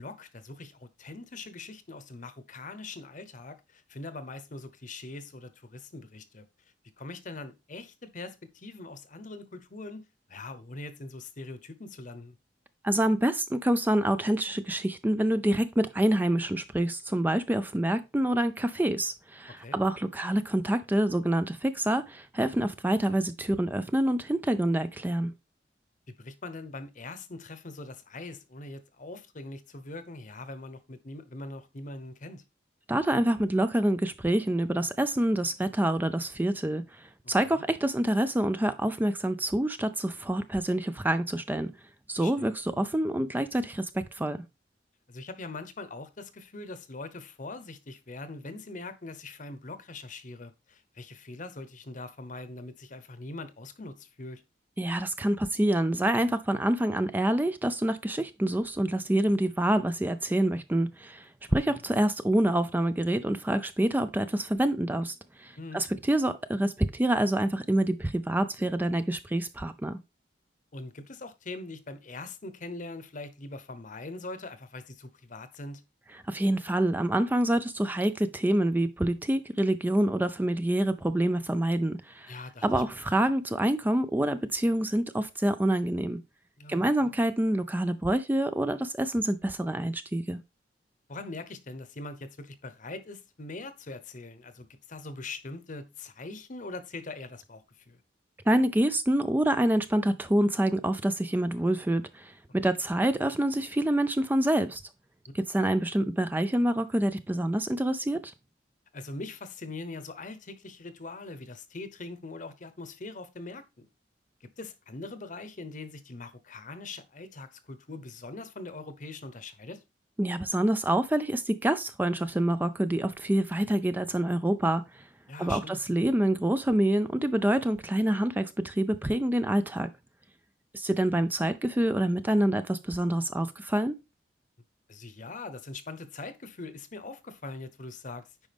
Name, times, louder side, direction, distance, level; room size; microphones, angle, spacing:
voice 1, 0.0-6.4 7.0-10.0 10.3-12.3 19.6-19.8 26.2-32.4 37.4-37.6 42.2-42.5 45.1-54.4 61.7-61.8 65.6-65.8 70.7-75.8 82.3-82.8 86.6-87.1 91.1-98.0 102.6-102.7 108.9-113.9 114.4-119.8 125.3-125.8 134.9-138.5, left 2 dB, 45° left, 0.9 m, -42 dB
voice 2, 12.8-25.3 32.9-41.7 42.1-44.4 54.8-70.0 76.3-82.3 82.6-86.2 86.7-90.4 98.5-104.8 105.3-108.3 120.2-125.0 125.4-129.9 130.7-134.0, right 1 dB, 10° right, 0.4 m, -27 dB
9.0 x 5.1 x 3.4 m
head